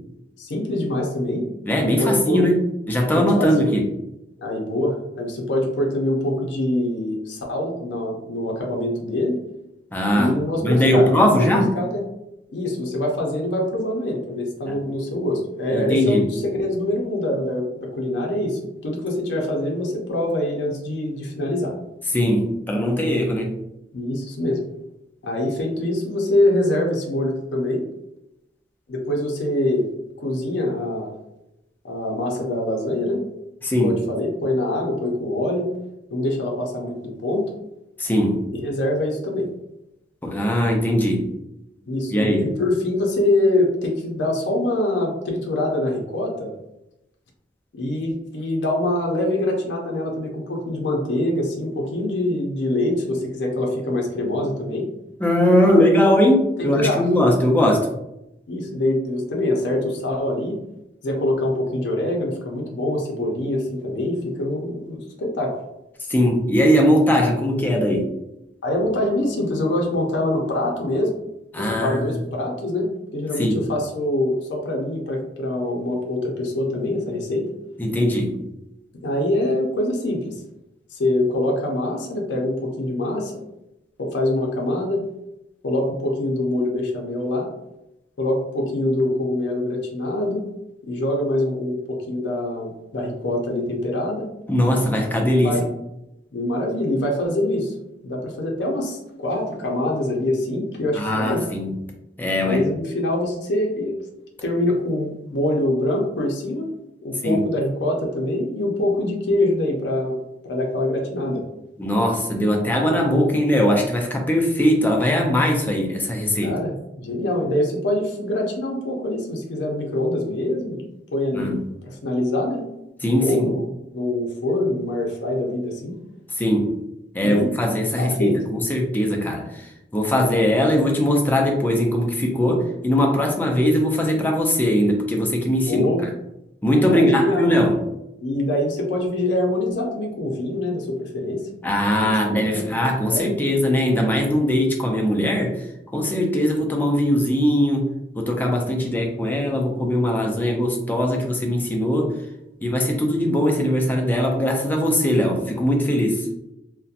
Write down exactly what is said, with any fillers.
Simples demais também. É, bem Pô, facinho, pô, né? Já tô muito anotando facinho. aqui. Aí, boa. Aí você pode pôr também um pouco de sal no, no acabamento dele. E Ah, o noz mas daí eu moscada. provo Noz já? moscada é isso, você vai fazendo e vai provando ele, para ver se está no, no seu gosto. É, esse é um Entendi. dos segredos número um da, da, da culinária, é isso. Tudo que você estiver fazendo, você prova ele antes de, de finalizar. Sim, para não ter erro, né? Isso, isso mesmo. Aí, feito isso, você reserva esse molho também. Depois você cozinha a, a massa da lasanha, né? Igual eu te Sim, falei, põe na água, põe com óleo, não deixa ela passar muito do ponto sim. e reserva isso também. Ah, entendi. E Isso. E aí? por fim você tem que dar só uma triturada na ricota e, e dar uma leve gratinada nela também com um pouquinho de manteiga, assim, um pouquinho de, de leite, se você quiser que ela fique mais cremosa também. Ah, legal, hein? Eu acho que eu Temperar. gosto, eu gosto. Isso, daí você também acerta o sal ali. Se quiser colocar um pouquinho de orégano, fica muito bom, a cebolinha assim também, fica um, um espetáculo. Sim. E aí, a montagem, como que é daí? Aí a montagem é bem simples, eu gosto de montar ela no prato mesmo. Eu separo dois Ah, pratos, né? Porque geralmente eu sim, faço só pra mim e pra pra uma outra pessoa também essa receita. entendi. Aí é coisa simples. Você coloca a massa, né? Pega um pouquinho de massa, faz uma camada, coloca um pouquinho do molho bechamel lá, coloca um pouquinho do cogumelo gratinado e joga mais um, um pouquinho da, da ricota ali temperada Nossa, vai ficar e vai, delícia. maravilha, e vai fazendo isso. Dá para fazer até umas quatro camadas ali assim, que eu acho que fica Ah, bom. sim. É, Mas ué. no final você termina com molho branco por cima, um pouco da Sim. ricota também e um pouco de queijo daí para para dar aquela gratinada. Nossa, deu até água na boca, hein, Léo? Acho que vai ficar perfeito. Ela vai amar isso aí, essa receita. Cara, genial. E daí você pode gratinar um pouco ali, se você quiser no micro-ondas mesmo, põe ali Ah, para finalizar, né? sim, sim. Ou no, no forno, no air fry da vida assim. Sim, é, eu vou E fazer essa tá receita, feito. com certeza, cara. Vou fazer ela e vou te mostrar depois em como que ficou. E numa próxima vez eu vou fazer pra você ainda, porque você que me ensinou, Ou, cara. Muito não, obrigado, viu, genial. Léo? E daí você pode harmonizar também com o vinho, né, da sua preferência. Ah, deve ficar, com É, certeza, né? Ainda mais num date com a minha mulher. Com certeza eu vou tomar um vinhozinho, vou trocar bastante ideia com ela, vou comer uma lasanha gostosa que você me ensinou. E vai ser tudo de bom esse aniversário dela, graças a você, Léo. Fico muito feliz.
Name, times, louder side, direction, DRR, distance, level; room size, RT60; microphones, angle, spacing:
voice 1, 0.4-1.5 1.8-2.5 3.1-3.5 4.4-9.4 10.1-12.0 12.5-21.7 23.9-24.6 25.2-27.8 28.9-29.9 30.2-31.1 31.8-33.2 33.8-35.7 36.1-37.5 38.5-39.5 41.9-46.5 47.8-54.9 56.6-57.0 58.5-60.6 61.0-65.6 68.6-71.1 71.6-77.5 79.0-80.4 80.9-83.3 84.0-85.0 85.6-87.5 88.2-90.5 90.9-94.3 95.4-95.6 96.3-97.7 98.0-101.5 102.4-104.0 104.4-106.7 107.0-110.2 110.4-111.4 116.4-120.8 121.1-122.7 123.2-123.6 123.9-126.0 127.2-127.5 128.0-128.4 135.7-136.0 136.9-137.5 138.2-141.5 142.0-142.6 143.1-143.3, left 1 dB, 75° left, 0 dB, 0.5 m, -24 dB
voice 2, 1.7-3.8 9.9-10.4 10.6-11.8 14.7-14.8 15.7-16.2 22.1-23.5 33.6-34.0 38.0-38.5 40.2-41.3 42.1-42.6 55.2-57.8 66.1-68.1 71.5-72.2 73.4-73.7 77.8-78.4 94.5-95.6 100.9-101.8 102.2-102.6 107.2-107.4 111.8-116.6 121.3-121.6 123.0-123.5 126.4-126.8 127.1-135.8 136.6-137.8 141.6-145.6 145.9-152.1 152.6-156.3, equal, 10° left, 0 dB, 0.4 m, -20 dB
2.7 x 2.1 x 2.4 m, 0.88 s
head